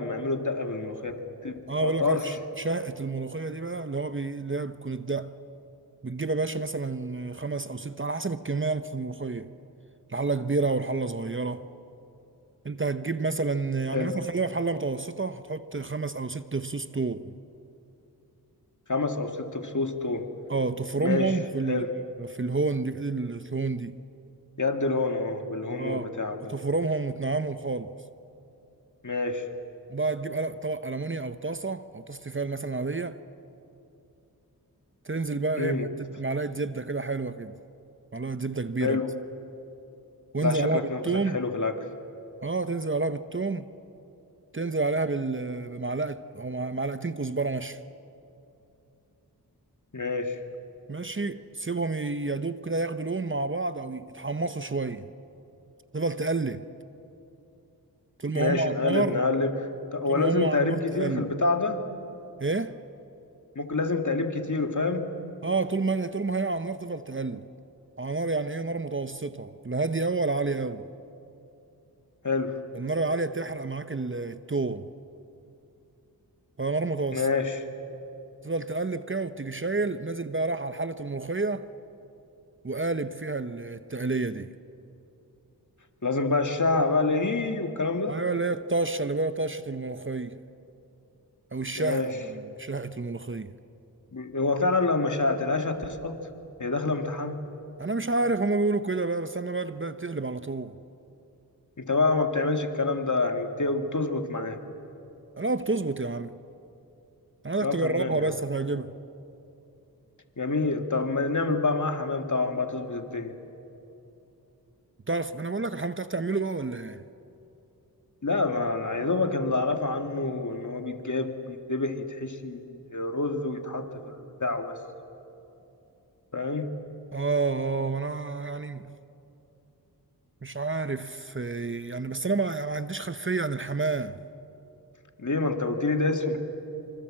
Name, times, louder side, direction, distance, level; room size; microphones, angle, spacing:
voice 1, 0.0-2.2 13.9-14.1 18.9-20.3 21.0-21.3 21.7-21.9 24.6-26.6 29.0-29.5 35.6-35.9 38.8-39.1 40.4-41.8 49.9-50.4 58.3-59.5 59.9-61.8 63.6-65.1 72.2-72.6 77.1-77.7 86.0-88.2 91.8-92.1 94.1-96.2 96.6-97.4 101.8-104.6 107.6-108.3 110.4-113.3 118.2-124.8 126.3-126.7 135.2-136.4, left 3 dB, 50° left, 2.0 m, -27 dB
voice 2, 1.7-5.3 6.0-9.5 10.1-11.7 12.6-17.3 20.5-21.8 22.2-24.0 25.8-26.1 26.4-27.9 29.9-33.2 35.0-35.8 36.2-37.5 38.1-39.0 40.3-41.4 42.4-43.7 44.5-47.8 50.9-55.1 55.9-56.7 58.2-59.2 60.1-61.3 62.4-62.8 65.4-67.5 68.0-70.9 72.7-74.9 76.6-77.3 78.4-81.7 82.6-84.5 88.1-90.4 91.5-93.5 97.8-100.8 105.4-106.3 107.4-109.0 115.1-117.0 127.1-128.9 130.4-134.2, right 3 dB, 30° right, 0.8 m, -29 dB
26.0 x 25.5 x 7.5 m
wide cardioid pair, 45°, 39 cm